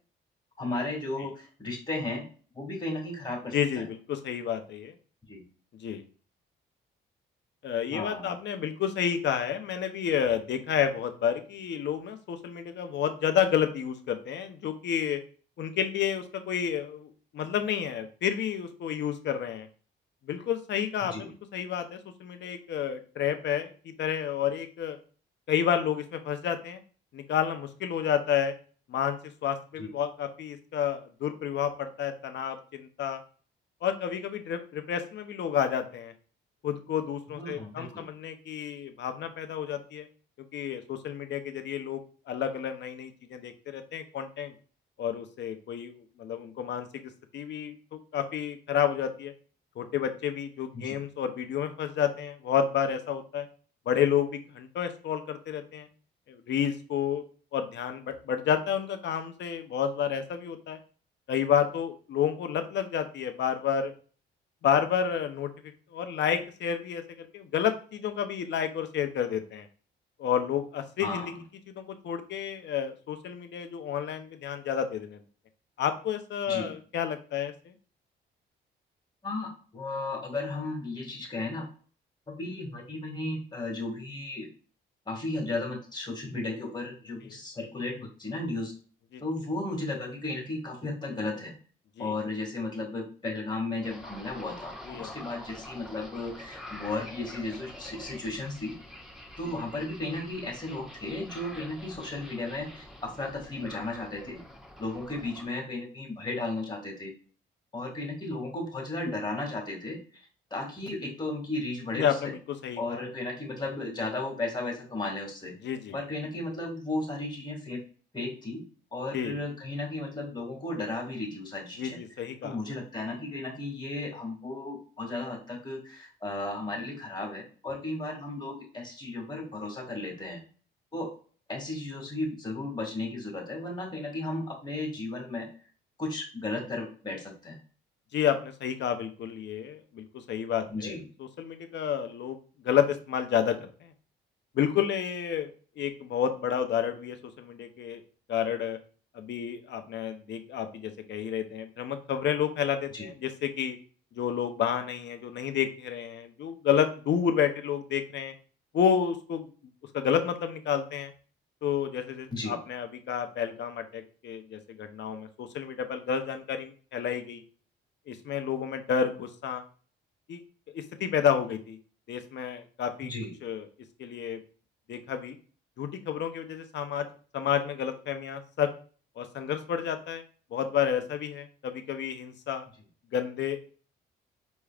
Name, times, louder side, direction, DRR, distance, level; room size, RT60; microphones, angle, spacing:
voice 1, 0.6-2.2 2.5-3.8 5.3-5.5 7.9-8.3 21.0-21.3 29.8-29.9 37.3-38.1 50.7-51.0 71.0-71.4 76.5-76.7 79.2-81.7 82.3-84.5 85.1-88.8 89.2-91.5 92.0-98.8 99.4-104.4 104.8-107.1 107.7-110.3 110.5-112.3 112.8-115.5 115.9-117.8 118.1-118.6 118.9-122.0 122.4-130.4 130.9-131.1 131.5-135.5 136.0-137.6 140.7-141.0 152.9-153.1 162.3-162.6 173.1-173.4, left 2 dB, 20° left, 0 dB, 2.0 m, -35 dB
voice 2, 3.5-4.9 5.8-6.0 7.6-15.2 15.6-19.7 20.3-25.0 25.5-26.8 27.1-28.5 28.9-33.2 33.8-36.1 36.6-40.1 40.5-42.0 42.3-44.5 45.0-46.9 47.3-49.3 49.8-53.5 53.9-55.9 56.3-57.2 57.5-60.8 61.3-63.9 64.6-65.5 65.9-69.7 70.2-71.3 71.7-75.2 75.8-77.5 89.1-89.2 92.0-92.2 94.9-95.1 111.9-113.0 115.6-116.0 119.1-119.4 121.8-122.6 138.1-141.0 141.4-142.4 142.6-143.9 144.5-145.5 145.8-148.0 148.3-148.8 149.1-153.8 154.1-158.3 158.7-159.5 159.9-161.1 161.6-167.4 168.1-169.6 170.3-170.4 170.7-171.8 172.1-173.1 173.4-173.7 174.0-174.4 174.9-175.4 175.8-177.1 177.3-178.7 179.2-180.2 180.5-182.7 183.1-183.6, left 8 dB, 65° left, 8 dB, 0.7 m, -30 dB
sound 1, 93.8-105.4, left 1 dB, ahead, 1.3 m, -46 dB
4.8 x 3.1 x 2.4 m, 0.40 s
cardioid pair, 90°, 20 cm